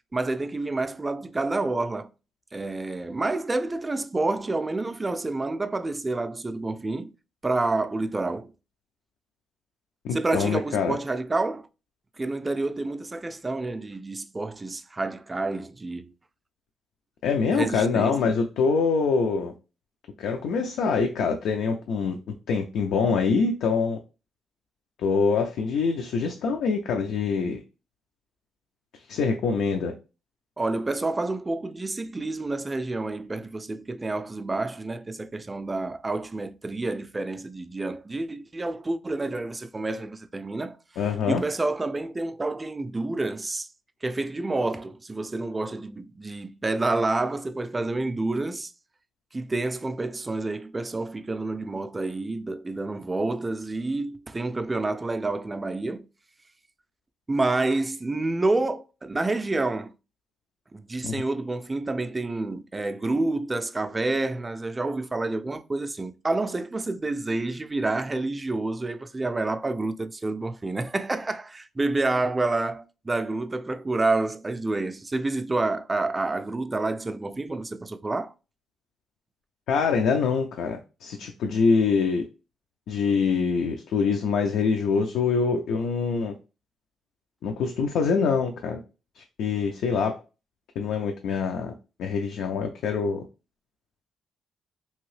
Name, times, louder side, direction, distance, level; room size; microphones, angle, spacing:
voice 1, 0.1-2.1 2.5-7.1 7.4-8.5 10.1-11.7 12.2-16.1 17.5-18.4 30.6-40.8 41.3-43.7 44.0-48.7 49.3-56.1 57.3-59.9 60.7-78.3, right 2 dB, 20° right, 0.3 m, -28 dB
voice 2, 10.0-11.0 17.2-19.5 20.2-22.2 22.5-24.0 25.0-27.6 29.1-29.9 41.0-41.4 61.0-61.2 79.7-82.2 82.9-86.4 87.4-88.8 89.2-90.2 90.8-93.2, left 5 dB, 80° left, 0.4 m, -25 dB
2.8 x 2.6 x 3.1 m
cardioid pair, 90°, 0 cm